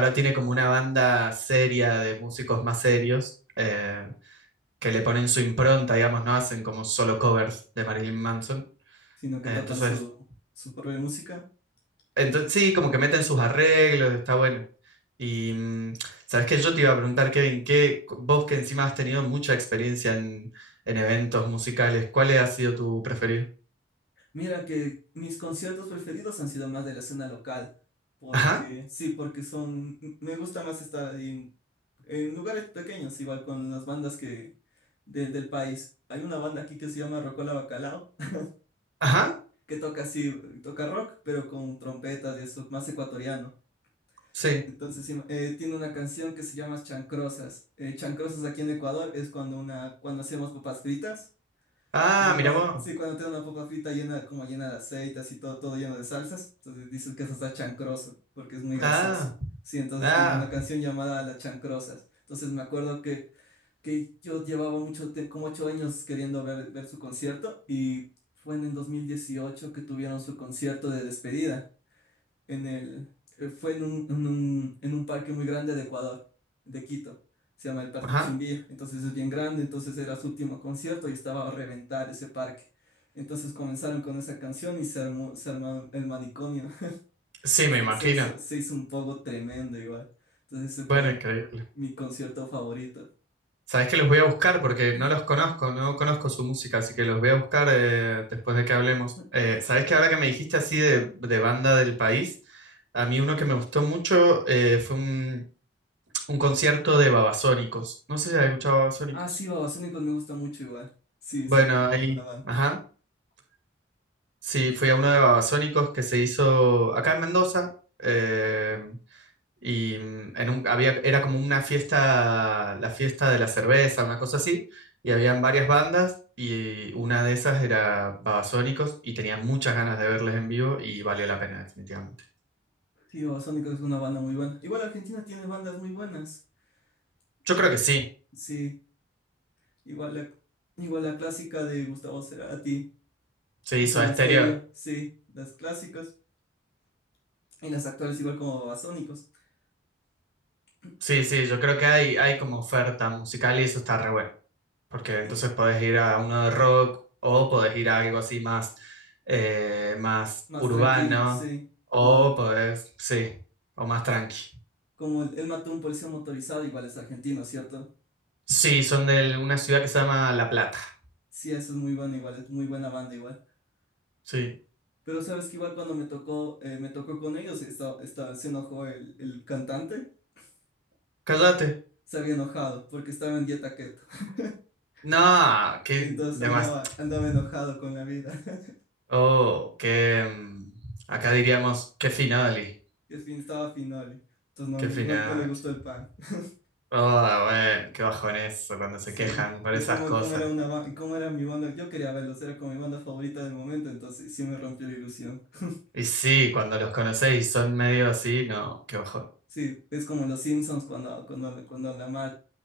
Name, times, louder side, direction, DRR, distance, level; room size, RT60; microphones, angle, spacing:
voice 1, 0.0-3.3 3.6-4.1 4.8-8.6 9.4-9.9 12.2-14.6 15.2-23.4 28.3-28.6 39.0-39.3 44.3-44.6 51.9-52.7 58.8-59.3 60.0-60.4 78.1-78.3 87.4-88.3 90.9-91.6 93.7-102.6 102.9-105.4 106.3-109.2 111.5-112.2 112.4-112.8 114.4-117.7 118.0-119.0 119.6-126.1 126.4-132.1 137.5-138.0 143.7-144.5 151.0-154.2 154.9-156.9 157.2-159.0 159.3-160.3 160.6-161.4 161.9-163.3 163.8-164.4 168.5-170.9 174.3-174.5 181.3-181.7 185.0-186.6 189.1-190.7 191.1-192.7 194.9-195.5 196.9-200.2 206.0-209.2, right 2 dB, 90° right, 4 dB, 2.0 m, -24 dB
voice 2, 9.2-10.1 10.6-11.4 24.3-27.7 28.2-31.5 32.1-34.5 35.1-35.8 36.1-38.5 39.7-43.5 44.9-51.3 52.2-52.6 52.9-59.2 59.6-62.0 62.3-63.6 63.8-68.0 68.4-71.6 72.5-73.1 73.4-76.2 76.7-77.1 77.6-82.5 83.1-87.0 87.4-90.0 90.5-91.1 91.8-93.1 94.9-95.0 109.1-110.9 111.2-111.7 112.2-112.4 133.1-136.4 137.6-137.7 138.4-138.7 139.9-140.2 140.8-142.9 143.8-144.6 144.9-145.1 145.3-146.1 147.6-149.2 150.8-150.9 155.2-155.3 160.5-161.6 162.0-162.3 165.0-167.8 171.3-173.3 175.1-180.0 180.4-180.5 182.1-184.5 186.0-188.7 193.1-194.2 194.6-196.5 199.1-199.4 199.7-205.8 209.5-212.3, left 1 dB, 60° left, -1 dB, 2.1 m, -33 dB
9.4 x 6.2 x 3.3 m, 0.34 s
head